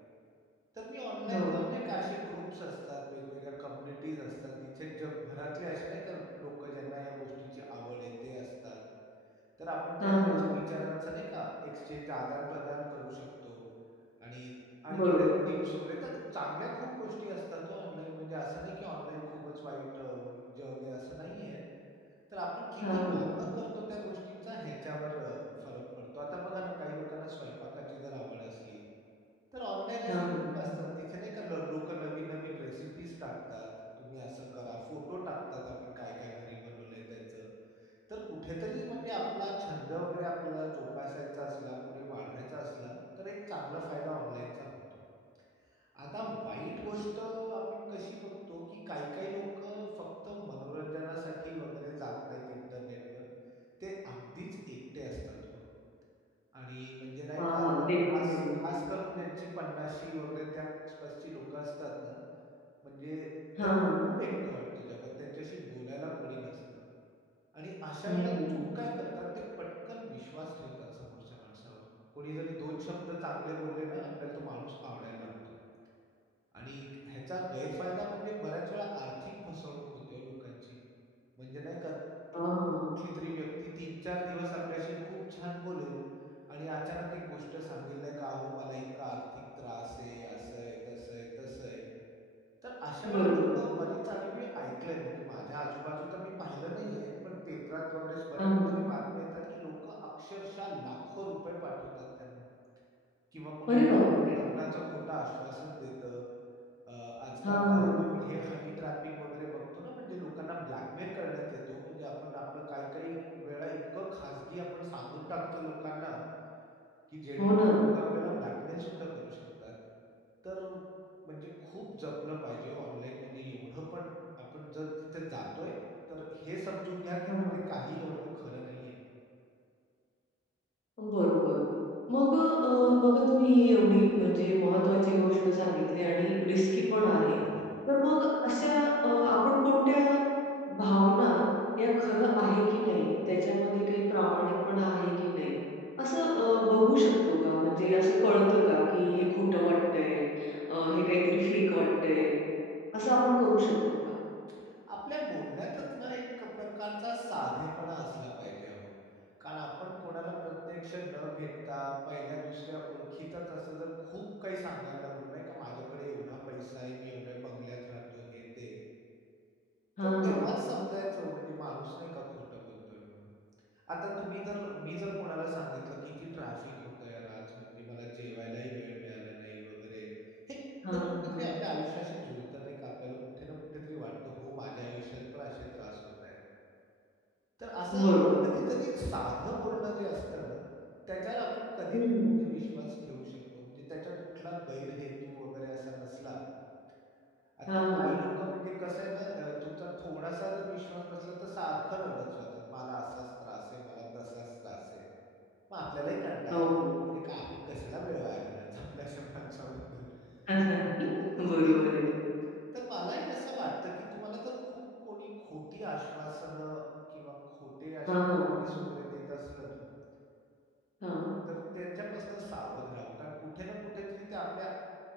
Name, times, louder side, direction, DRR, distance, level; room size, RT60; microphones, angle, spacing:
voice 1, 0.7-8.8 9.6-10.2 10.7-13.6 14.2-14.5 14.8-21.6 22.3-28.8 29.5-33.7 34.0-37.5 38.1-44.7 45.9-53.2 53.8-55.6 56.5-60.7 61.0-62.2 62.8-63.3 63.6-63.7 64.0-66.8 67.5-71.8 72.1-75.5 76.5-79.8 80.1-80.8 81.4-82.0 82.3-82.4 83.0-86.0 86.5-91.8 92.6-102.4 103.3-106.2 106.9-116.2 117.1-117.5 117.9-119.7 120.4-120.8 121.2-124.1 124.4-125.7 126.1-127.3 127.7-128.9 137.4-137.8 154.9-158.9 159.4-168.8 170.0-173.3 173.9-180.1 180.5-180.6 180.9-186.4 187.6-190.6 191.1-196.4 197.6-205.0 205.7-210.1 211.0-212.1 212.7-216.8 217.1-219.9 221.5-224.7, right 1 dB, 20° right, -5 dB, 0.4 m, -41 dB
voice 2, 1.3-1.6 10.0-10.5 14.9-15.4 22.8-23.3 30.1-30.5 57.4-58.5 63.6-64.0 68.1-68.6 82.3-82.9 93.0-93.5 98.4-98.8 103.7-104.4 107.4-108.1 117.4-117.8 127.3-127.5 131.0-131.6 132.1-137.4 137.9-140.2 140.7-141.4 141.8-145.6 146.0-152.4 152.9-154.2 170.0-170.4 180.8-181.4 187.9-188.4 191.9-192.3 197.7-198.1 206.5-206.9 210.5-212.1 218.1-218.5 221.0-221.3, equal, 40° left, -5 dB, 0.5 m, -27 dB
2.7 x 2.1 x 2.9 m, 2.4 s
head